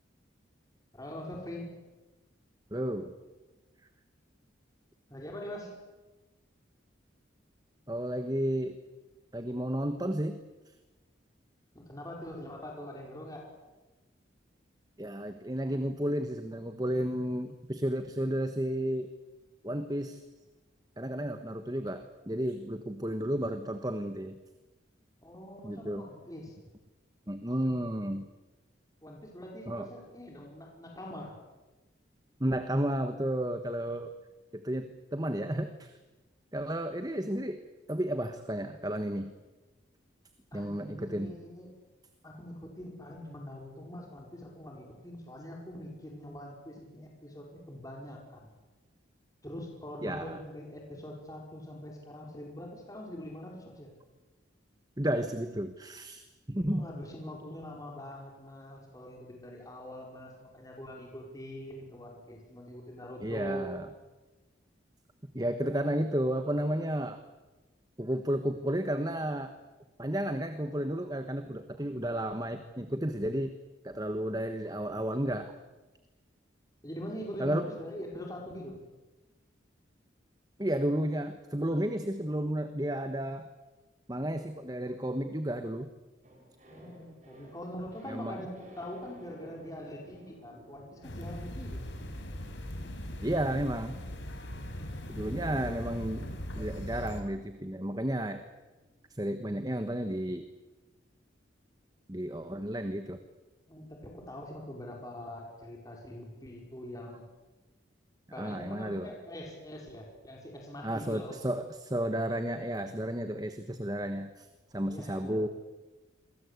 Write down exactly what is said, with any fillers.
Halo Sofi, Halo, lagi apa nih Mas? kalau lagi lagi mau nonton sih, Kenapa tuh? Film apa tuh? Ada yang seru nggak? ya ini lagi ngumpulin sih sebenarnya ngumpulin episode-episode si One Piece. Karena kadang Naruto juga, jadi gue kumpulin dulu baru tonton nanti, Oh, nonton gitu. One Piece. Hmm, One Piece berarti oh, Masnya ini dong, na- nakama. nakama betul kalau itunya teman ya. Kalau ini sendiri, tapi apa sukanya kalau anime yang Aku ikutin? ini, aku ngikutin paling cuma Naruto Mas, One Piece aku nggak ngikutin. Soalnya aku mikirnya One Piece ini episodenya kebanyakan. Terus kalau nonton Ya, dari episode satu sampai sekarang seribu berapa? Sekarang seribu lima ratus ya? udah isi gitu. Itu ngabisin waktunya lama banget Mas. Kalau ngikutin dari awal Mas, makanya aku nggak ngikutin ke One Piece, cuma ngikutin Naruto. Iya, ya itu karena itu apa namanya kumpul-kumpulin karena panjangan kan kumpulin dulu kan karena udah tapi udah lama ngikutin sih jadi nggak terlalu dari awal-awal enggak Jadi Mas ngikutin One Piece kalau dari episode satu gitu. iya dulunya sebelum ini sih sebelum dia ada manganya sih kok dari, dari komik juga dulu Oh, kalau Naruto kan makanya memang tahu kan gara-gara dia agak tinggi kan. One Piece kan dia agak tinggi. iya memang dulunya memang jarang di T V-nya makanya sering banyaknya nontonnya di di online gitu. Hmm, tapi aku tahu sih Mas beberapa cerita si Luffy itu yang Ah, kakaknya yang mana mana tuh? namanya S S ya, yang si S Ah, mati so, itu. so- saudaranya ya, saudaranya tuh S itu saudaranya sama si Nah, Sabu.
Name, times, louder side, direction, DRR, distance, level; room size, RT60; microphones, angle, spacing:
voice 1, 0.9-1.7 5.1-5.7 11.7-13.5 25.2-26.5 29.0-31.4 40.5-41.7 42.2-48.5 49.4-53.9 56.6-63.8 76.8-78.8 86.7-91.9 95.4-96.1 103.7-107.2 108.3-111.4 114.8-115.5, equal, 20° left, -1 dB, 5.0 m, -43 dB
voice 2, 2.7-3.1 7.9-8.8 9.3-10.4 15.0-19.1 19.6-20.2 21.0-24.4 25.6-26.0 27.3-28.3 29.7-29.9 32.4-34.1 34.5-35.9 36.5-37.6 37.9-39.3 40.5-41.3 50.0-50.4 55.0-56.2 56.5-56.8 63.2-63.9 65.3-67.2 68.0-69.5 70.0-73.5 73.8-75.5 77.4-77.7 80.6-83.5 84.1-85.9 88.1-88.4 93.2-94.0 95.1-98.4 99.1-100.5 102.1-103.2 108.4-109.1 110.8-114.5 114.7-115.5, right 1 dB, 20° right, 8 dB, 1.3 m, -32 dB
sound 1, 86.2-102.6 102.8-103.0, equal, 40° right, 6.1 m, -58 dB
sound 2, 91.0-97.2, equal, 75° left, 4.7 m, -40 dB
29.0 x 23.5 x 8.3 m, 1.2 s
head